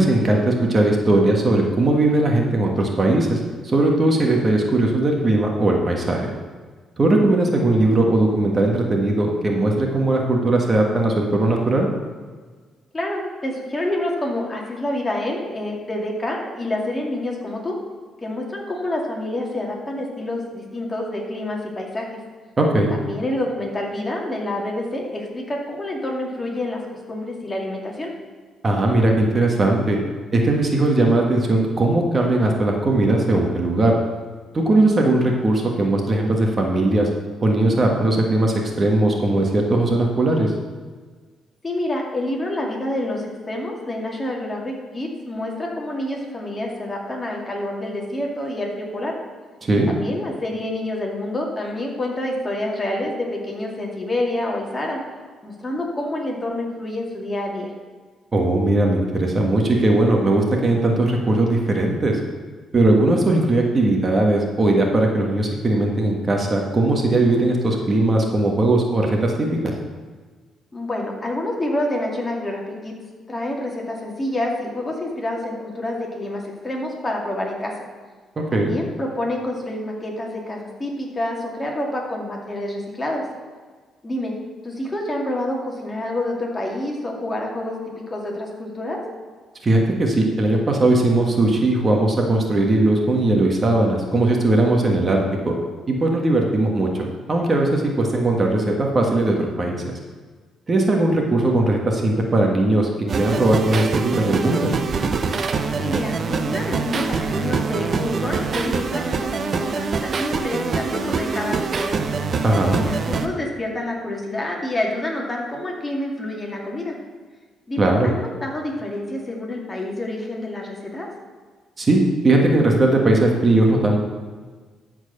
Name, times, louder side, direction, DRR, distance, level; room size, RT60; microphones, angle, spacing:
voice 1, 0.0-6.3 7.0-11.9 22.6-22.9 28.6-30.0 30.3-33.9 34.5-37.1 37.4-40.5 49.6-49.9 58.3-62.2 62.7-69.7 78.5-78.7 89.6-95.5 95.9-99.8 100.7-102.9 103.2-104.7 112.4-112.8 117.8-118.1 121.8-124.0, right 2 dB, 35° right, 1 dB, 1.7 m, -19 dB
voice 2, 12.9-17.7 18.2-22.1 22.9-26.8 27.1-28.1 41.6-49.1 49.9-55.0 55.4-57.7 70.7-72.9 73.3-77.7 78.5-83.2 84.0-84.3 84.6-87.8 88.1-89.0 105.8-112.0 112.8-117.0 117.7-121.1, left 1 dB, 20° left, -1 dB, 2.4 m, -27 dB
sound 1, 103.1-113.3, right 5 dB, 50° right, 0.8 m, -24 dB
13.0 x 4.6 x 6.8 m, 1.4 s
cardioid pair, 90°, 0 cm